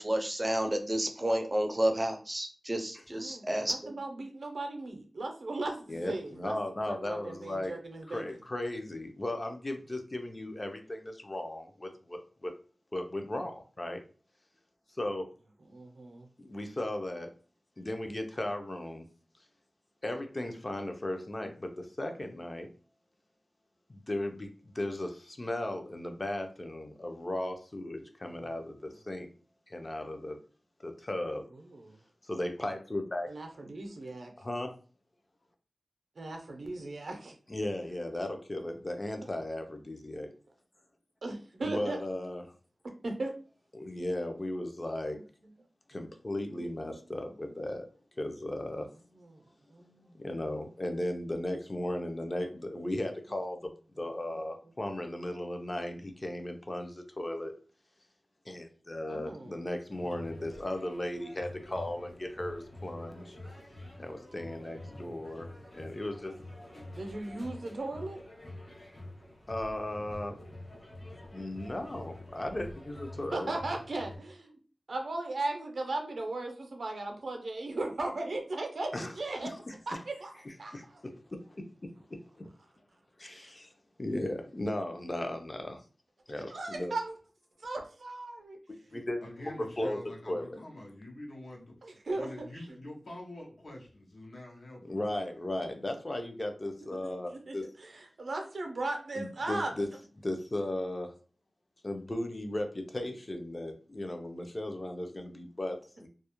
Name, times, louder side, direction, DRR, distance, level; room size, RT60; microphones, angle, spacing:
voice 1, 0.0-4.0, right 1 dB, 25° right, 5 dB, 0.4 m, -30 dB
voice 2, 3.1-8.4 15.6-16.3 28.3-28.6 31.5-32.0 33.3-34.3 36.2-37.4 41.2-42.0 43.0-43.3 45.1-45.5 46.5-47.0 49.1-49.4 49.7-50.2 53.3-53.4 54.3-54.7 59.1-59.6 66.8-68.2 73.3-74.6 74.9-79.5 79.9-81.0 86.4-87.2 87.6-88.6 91.8-92.7 97.0-99.7, right 2 dB, 80° right, 3 dB, 0.5 m, -38 dB
voice 3, 5.9-7.7 8.1-12.5 12.9-14.0 15.0-15.3 16.4-17.3 17.8-19.0 20.0-22.7 23.9-29.3 29.7-30.4 30.8-31.5 32.2-33.3 34.4-34.7 37.5-40.3 41.6-42.5 43.7-45.2 45.9-47.9 48.2-48.9 50.1-57.5 58.5-63.4 64.0-66.3 69.5-70.4 71.3-73.5 78.9-79.1 79.7-80.0 80.7-81.2 81.5-81.6 82.4-82.5 83.2-83.7 84.0-85.8 86.3-86.9 88.9-89.2 89.8-90.0 90.3-90.6 94.8-97.6 99.2-99.9 100.2-101.1 101.8-106.1, left 1 dB, 35° left, 5 dB, 0.4 m, -36 dB
sound 1, 59.9-74.2, left 1 dB, 55° left, 1.1 m, -47 dB
voice 4, 89.2-95.0 95.3-95.5, left 1 dB, 80° left, -2 dB, 0.7 m, -46 dB
2.3 x 2.0 x 2.8 m, 0.39 s
wide cardioid pair, 75°, 0 cm